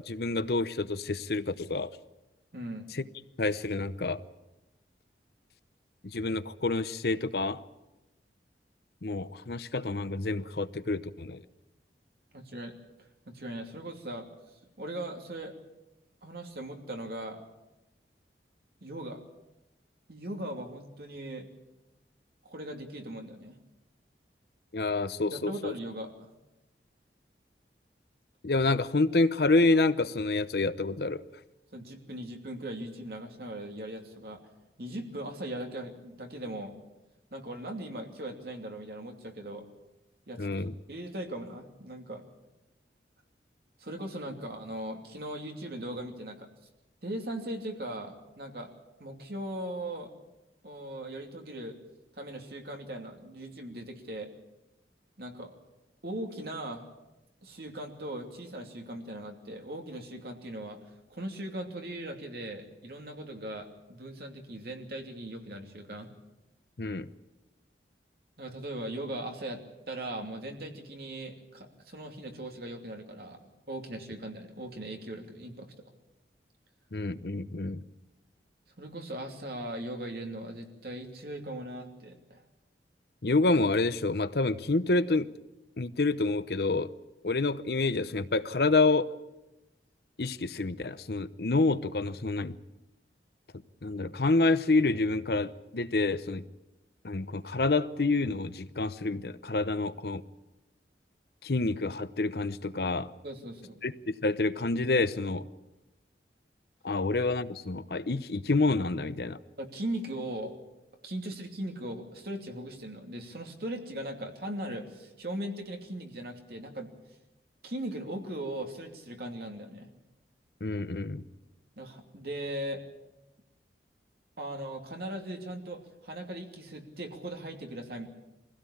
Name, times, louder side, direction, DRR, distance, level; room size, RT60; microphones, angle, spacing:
voice 1, 0.1-1.9 2.9-3.0 3.4-4.2 6.0-7.6 9.0-11.4 24.7-25.7 28.4-31.2 40.4-40.7 66.8-67.1 76.9-77.8 83.2-85.3 85.8-86.9 87.2-89.1 90.2-92.6 93.8-96.4 97.0-100.2 101.4-103.1 103.8-105.4 106.8-109.4 120.6-121.2, left 3 dB, 60° left, 13 dB, 0.8 m, -28 dB
voice 2, 2.5-2.9 12.3-14.3 14.8-15.5 16.2-17.4 18.8-19.2 20.1-21.5 22.4-23.6 25.3-26.3 31.7-34.4 34.8-36.7 37.3-39.6 40.3-42.2 43.8-46.5 47.0-48.7 49.0-50.1 50.6-51.8 52.1-54.3 55.2-55.5 56.0-56.8 57.4-60.8 61.1-66.1 68.4-75.8 78.8-82.4 103.2-103.8 109.6-110.5 111.0-116.9 117.6-119.9 121.8-122.9 124.4-128.1, right 1 dB, 60° right, 3 dB, 2.8 m, -39 dB
23.5 x 16.5 x 8.6 m, 0.99 s
head